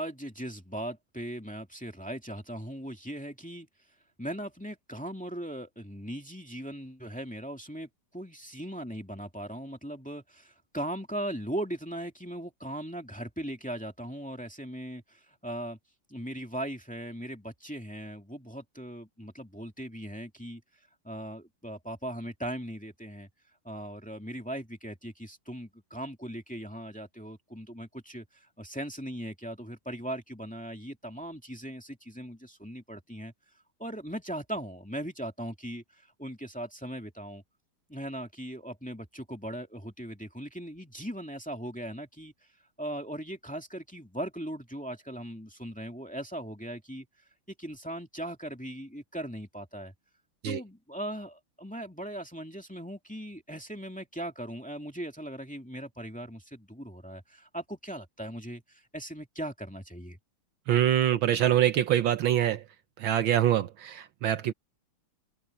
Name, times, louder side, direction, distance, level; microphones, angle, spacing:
voice 1, 0.0-3.7 4.2-15.8 16.1-20.6 21.0-23.3 23.6-33.3 33.8-37.4 37.9-42.3 42.8-47.1 47.5-49.9 50.4-60.2, right 1 dB, 5° left, 2.2 m, -39 dB
voice 2, 60.7-62.7 63.0-64.5, right 11 dB, 70° right, 1.5 m, -24 dB
omnidirectional pair, 2.4 m